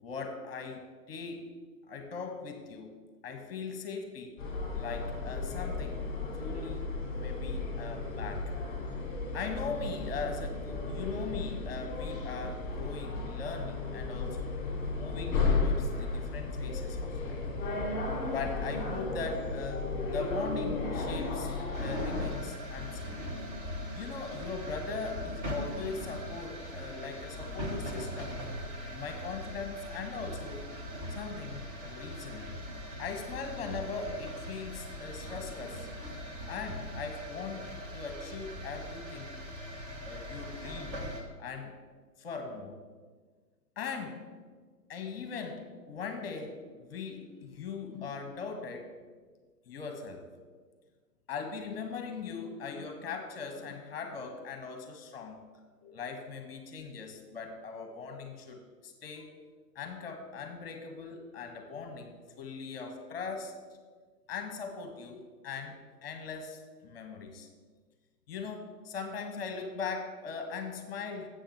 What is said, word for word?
What I take, I talk with you, I feel safety like uh, something truly maybe uh, back. I know me as a, you know me. Uh, we are growing, learning, and also moving towards the different phases of life. But I hope that uh, the bonding shapes uh, remains unseen. You know, your brother is always support uh, like a support system. My confidence and also something reason. I smile whenever it feels uh, stressless, and I want to achieve everything uh, you dream and for more. And I even one day we you are doubted yourself. I'll be remembering you, uh, your captures and hard work and also strong. Life may be changes, but our bonding should stay unco- unbreakable and a bonding fully of trust and support you and endless memories. You know, sometimes I look back uh, and smile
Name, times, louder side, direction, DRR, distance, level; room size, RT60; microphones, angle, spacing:
voice 1, 0.0-1.5 1.9-4.3 4.7-6.1 6.3-6.8 7.1-8.5 9.3-14.5 14.9-17.4 18.2-19.9 20.1-21.5 21.8-23.2 23.9-28.4 28.9-30.6 31.1-32.6 33.0-35.9 36.5-39.4 40.0-41.0 41.4-41.8 42.2-42.8 43.8-44.3 44.9-48.9 49.7-50.3 51.3-55.5 55.8-59.3 59.7-63.6 64.3-67.5 68.3-71.3, left 5 dB, 35° left, 5 dB, 1.5 m, -40 dB
sound 1, 4.4-22.4, left 3 dB, 20° left, 3.7 m, -34 dB
sound 2, 21.7-41.2, equal, 20° right, 1.3 m, -40 dB
7.9 x 6.4 x 8.0 m, 1.5 s
figure-of-eight pair, 140°, 49 cm